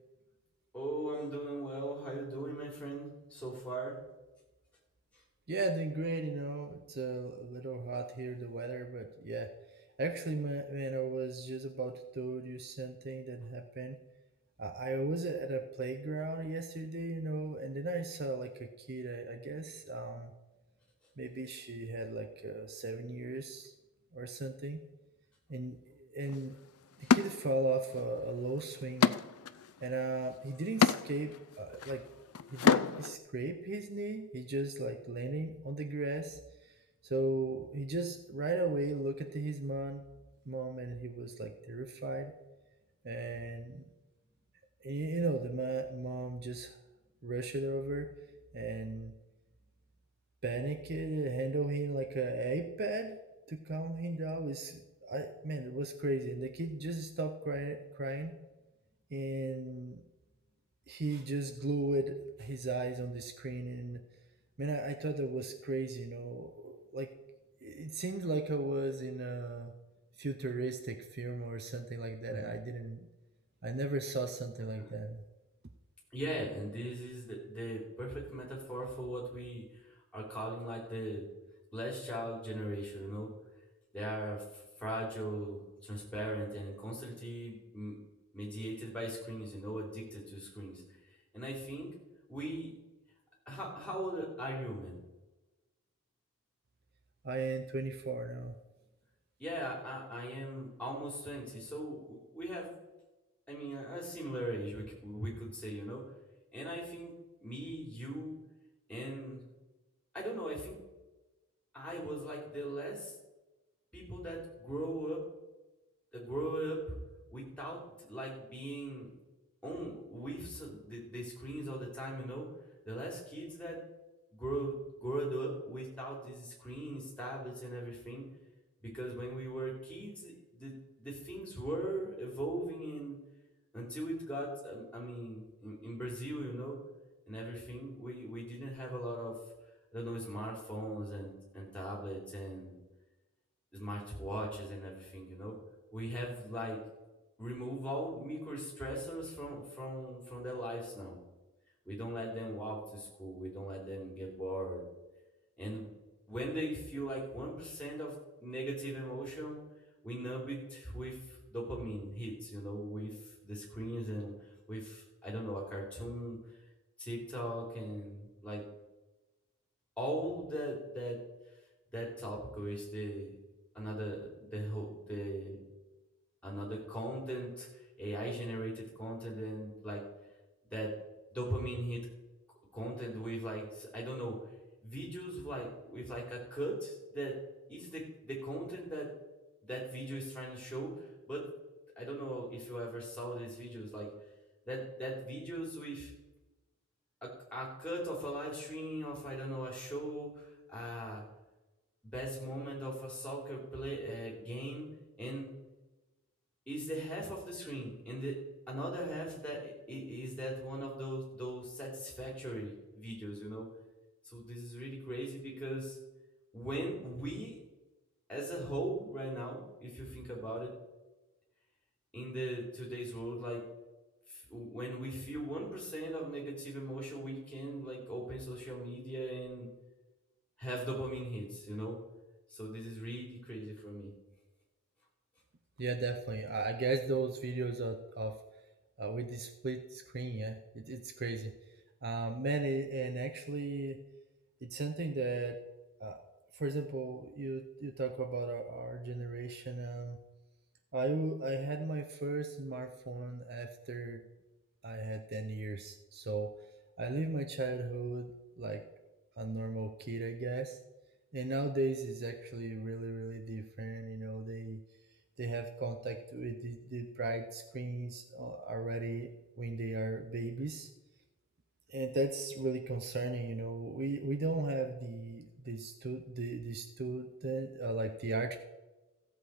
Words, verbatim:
Oh, I'm doing well. How you doing, my friend, so far? Yeah, doing great. You know, it's a little hot here, the weather, but yeah. Actually, man, man I was just about to tell you something that happened. Uh, I was at a playground yesterday, you know, and then I saw like a kid. I, I guess um, maybe she had like uh, seven years or something, and and the kid fell off a, a low swing, and uh, he didn't escape. Uh, like he didn't scrape his knee. He just like landing on the grass. So he just right away looked at his mom, mom, and he was like terrified. And you know, the ma- mom just rushed over and panicked, handled him like an iPad to calm him down. Was I man, it was crazy. And the kid just stopped crying, crying, and he just glued his eyes on the screen. And man, I, I thought that was crazy. You know, like it seemed like I was in a futuristic film or something like that. I didn't, I never saw something like that. Yeah, and this is the, the perfect metaphor for what we are calling like the glass child generation. You know, they are fragile, transparent, and constantly m- mediated by screens. You know, addicted to screens. And I think we. How how old are you, man? I am twenty-four now. Yeah, I, I am almost twenty. So we have, I mean, a, a similar age, we, c- we could say, you know? And I think me, you, and I don't know, I think I was like the last people that grow up, that grow up without like being on with s- the, the screens all the time, you know? The last kids that grow growed up without these screens, tablets, and everything, because when we were kids the the things were evolving and until it got um, I mean in, in Brazil, you know, and everything, we we didn't have a lot of, I don't know, smartphones and and tablets and smartwatches and everything, you know. We have like remove all micro stressors from from from their lives now. We don't let them walk to school, we don't let them get bored, and when they feel like one percent of negative emotion, we numb it with dopamine hits, you know, with the screens and with, I don't know, a cartoon, TikTok, and like all that that that topical is the another the whole the another content, A I generated content, and like that dopamine hit c- content with like s- I don't know, videos like with like a cut that is the the content that that video is trying to show, but I don't know if you ever saw these videos like that that videos with a, a cut of a live stream of, I don't know, a show, uh best moment of a soccer play uh, game, and is the half of the screen, and the another half that i- is that one of those those satisfactory videos, you know. So this is really crazy because when we as a whole right now, if you think about it, in the today's world, like f- when we feel one percent of negative emotion, we can like open social media and have dopamine hits, you know. So this is really crazy for me. Yeah, definitely. I I guess those videos of, of uh, with the split screen, yeah, it, it's crazy. Um, man, it, and actually, it's something that, uh, for example, you you talk about our, our generation. Um, I w- I had my first smartphone after I had ten years, so I lived my childhood like a normal kid, I guess. And nowadays is actually really really different. You know, they they have contact with the, the bright screens uh, already when they are babies, and that's really concerning. You know, we we don't have the the stu- the, the student uh, like the art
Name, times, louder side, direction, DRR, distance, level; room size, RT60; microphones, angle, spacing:
voice 1, 0.7-4.0 27.0-27.2 72.3-72.5 74.8-74.9 76.1-79.6 80.1-81.3 81.7-83.3 83.9-87.9 88.3-90.8 91.3-91.9 92.3-92.7 93.5-95.0 99.4-102.7 103.5-106.0 106.5-107.1 107.4-108.4 108.9-109.4 110.1-110.8 111.7-113.1 113.9-115.2 116.1-117.0 117.3-119.1 119.6-122.5 122.9-123.8 124.3-128.3 128.8-133.2 133.7-136.8 137.3-139.3 139.9-142.8 143.7-145.5 145.9-146.8 147.4-151.2 151.9-154.8 155.6-155.9 156.3-158.1 158.4-159.6 160.0-163.1 163.4-164.3 164.7-166.4 167.0-168.6 170.0-171.2 171.9-173.4 173.7-175.6 176.4-177.7 178.0-180.0 180.6-180.9 181.3-182.1 182.7-184.4 184.8-187.3 187.7-189.1 189.6-191.4 192.0-194.1 194.7-196.1 197.2-201.2 202.0-204.9 205.2-205.5 206.7-208.3 208.7-213.7 214.3-216.0 216.5-217.6 218.3-220.7 222.1-223.6 224.3-229.7 230.6-232.0 232.5-234.1, right 1 dB, 5° left, -4 dB, 3.5 m, -40 dB
voice 2, 5.5-14.0 14.6-20.3 21.2-23.7 24.1-24.8 25.5-26.6 27.0-29.1 29.8-32.1 32.5-36.7 37.0-40.0 40.5-42.3 43.0-43.8 44.8-46.7 47.2-48.1 48.5-49.1 50.4-53.2 53.5-58.4 59.1-60.0 60.9-64.0 64.6-67.1 67.6-69.7 70.2-73.1 73.6-75.2 97.2-98.6 235.8-238.4 239.0-241.5 242.0-244.0 244.6-245.6 246.0-246.2 246.5-250.2 250.9-254.2 254.8-256.5 257.0-258.8 259.4-260.8 261.3-264.8 265.4-269.3 269.6-270.9 271.9-278.6, right 2 dB, 45° right, 7 dB, 0.7 m, -36 dB
sound 1, 26.3-26.4 27.1-28.0 28.4-33.2, left 6 dB, 85° left, 0.5 m, -30 dB
15.5 x 7.9 x 4.9 m, 1.1 s
head